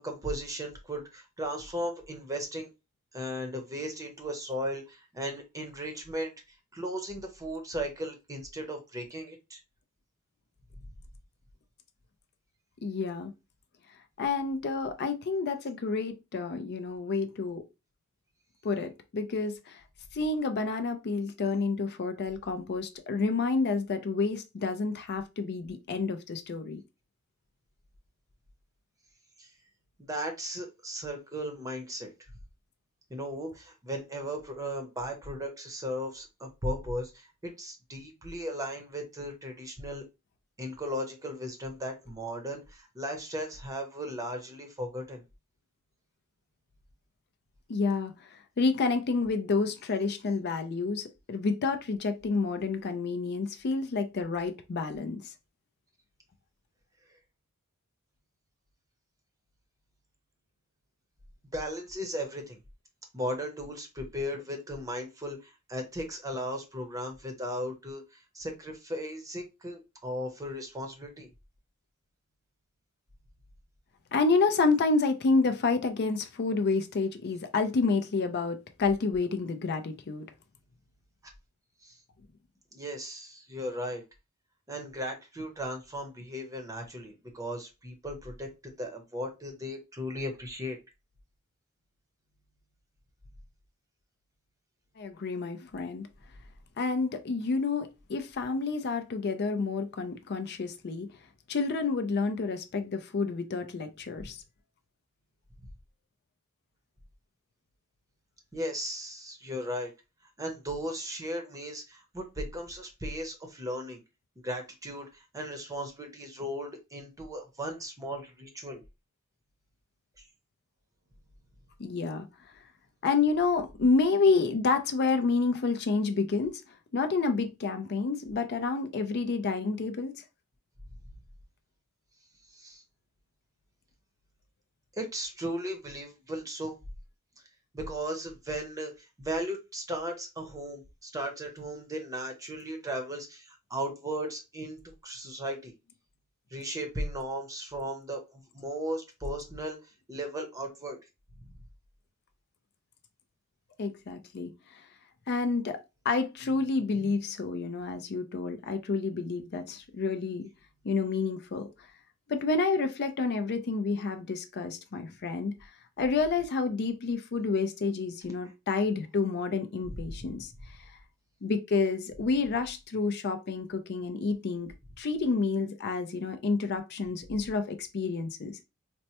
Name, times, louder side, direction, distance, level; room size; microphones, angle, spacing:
voice 1, 0.0-2.7 3.1-6.3 6.7-9.6 29.4-29.5 30.0-32.1 33.1-40.0 40.6-45.2 61.5-62.6 63.1-71.3 81.8-82.0 82.7-84.0 84.7-90.8 104.2-104.3 108.5-109.9 110.4-114.0 114.4-118.8 120.2-120.3 132.5-132.8 134.9-136.8 137.7-145.7 146.5-151.0 151.4-151.5, equal, 15° right, 0.7 m, -36 dB
voice 2, 12.8-13.3 14.2-17.6 18.6-19.8 20.1-26.8 47.7-55.3 74.1-80.3 95.0-96.1 96.8-101.1 101.5-104.4 121.8-122.3 123.0-126.6 126.9-130.2 153.8-154.9 155.3-155.8 156.0-160.5 160.8-161.9 162.3-165.7 166.0-170.5 171.4-178.6, left 4 dB, 50° left, 0.4 m, -29 dB
4.3 x 2.1 x 2.8 m
head